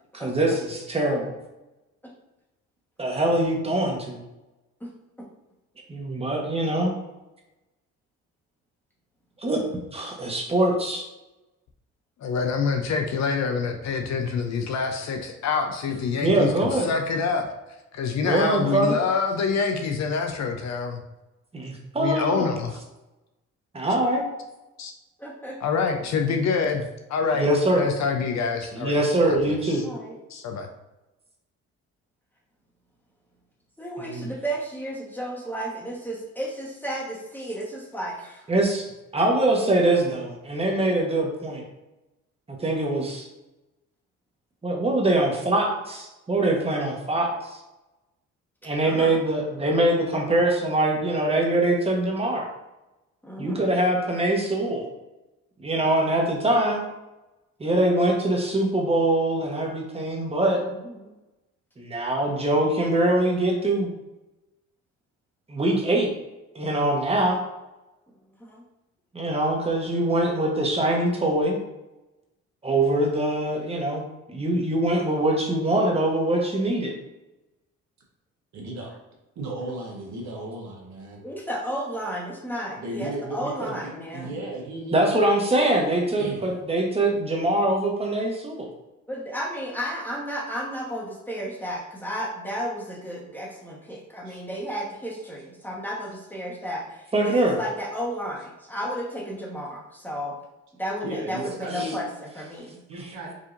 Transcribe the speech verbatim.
Cause this is terrible. The hell are you throwing to? But, you know, it's sports. All right, I'm going to check you later. I'm going to pay attention to these last six out, see if the Yankees yeah, can ahead. suck it up. Because you know yeah, how we love the Yankees in Astro Town. Oh. We own them. All right. All right, should be good. All right, yes, sir. Nice talking to you guys. All yes, right. sir. You too. Bye-bye. To the best years of Joe's life, and it's just it's just sad to see it. It's just like it's. I will say this though, and they made a good point. I think it was what what were they on Fox? What were they playing on Fox? And they made the they made the comparison like you know that year they took Jamar. Mm-hmm. You could have had Penei Sewell, you know, and at the time, yeah, they went to the Super Bowl and everything, but. Now Joe can barely get through week eight, you know, now, you know, because you went with the shiny toy over the, you know, you, you went with what you wanted over what you needed. They need a, the O-line, they need the O-line, man. It's the O-line, it's not, they yes, the O-line, man. Yeah, that's what I'm saying. They took, but they took Jamar over Penei Sewell. But I mean, I, I'm not I'm not going to disparage that because I that was a good, excellent pick. I mean, they had history, so I'm not going to disparage that. For sure. It's like that O line. I would have taken Jamar, so that would yeah, that would have been no question for me.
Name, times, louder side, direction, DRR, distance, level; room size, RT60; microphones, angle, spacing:
voice 1, 0.1-1.3 3.0-4.2 5.9-7.0 9.4-9.6 9.9-11.0 16.2-16.9 18.2-19.0 21.5-22.4 23.7-24.2 27.3-27.8 28.7-29.8 34.0-34.3 38.5-38.9 39.1-41.6 42.5-43.3 44.6-47.6 48.6-52.5 53.4-54.9 55.6-56.8 57.6-60.6 61.8-63.9 65.5-66.1 66.5-67.4 69.1-71.6 72.6-74.0 74.3-76.9 84.9-88.7 97.1-97.6 101.8-101.9, right 1 dB, 20° right, -1 dB, 1.0 m, -23 dB
voice 2, 12.2-17.5 17.9-21.0 22.0-22.8 24.8-24.9 25.6-27.5 27.7-29.0 29.3-29.8 30.3-30.7, left 5 dB, 60° left, 5 dB, 0.6 m, -26 dB
voice 3, 25.2-25.6 29.8-30.2 33.8-38.5 48.8-49.2 53.2-53.7 60.6-61.1 68.4-68.6 81.2-84.3 89.1-100.3 100.7-102.8, equal, 5° left, -3 dB, 1.2 m, -33 dB
voice 4, 78.5-78.9 79.3-81.3 82.8-85.1 86.2-86.5 94.2-94.4 101.0-102.0 102.9-103.3, right 1 dB, 65° right, -2 dB, 1.2 m, -35 dB
4.9 x 2.7 x 2.5 m, 0.99 s
cardioid pair, 90°, 30 cm